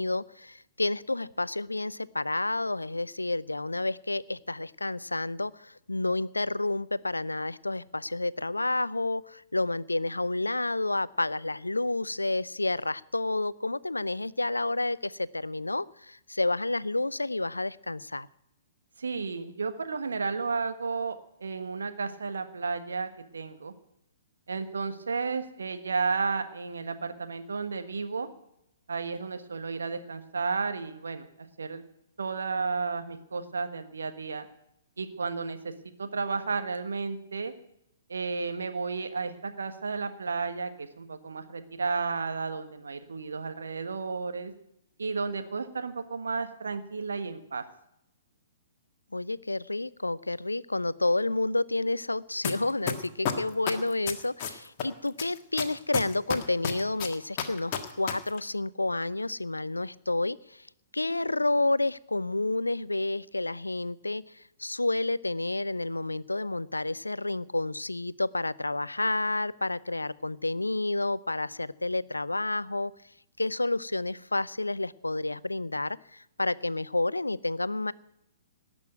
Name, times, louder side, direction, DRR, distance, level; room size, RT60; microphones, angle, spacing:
voice 1, 0.0-18.3 49.1-60.7 60.9-72.9 73.4-77.9, left 2 dB, 80° left, 19 dB, 0.4 m, -30 dB
voice 2, 19.0-23.7 24.5-28.3 28.9-31.8 32.2-34.5 35.0-35.7 36.0-37.5 38.1-44.5 45.0-47.6, right 4 dB, 65° right, 8 dB, 1.4 m, -33 dB
sound 1, 52.4-52.5 52.9-54.8 55.2-58.1 58.4-58.5, left 8 dB, 35° left, 1.6 m, -30 dB
18.5 x 6.2 x 9.2 m, 0.80 s
figure-of-eight pair, 115°, 0 cm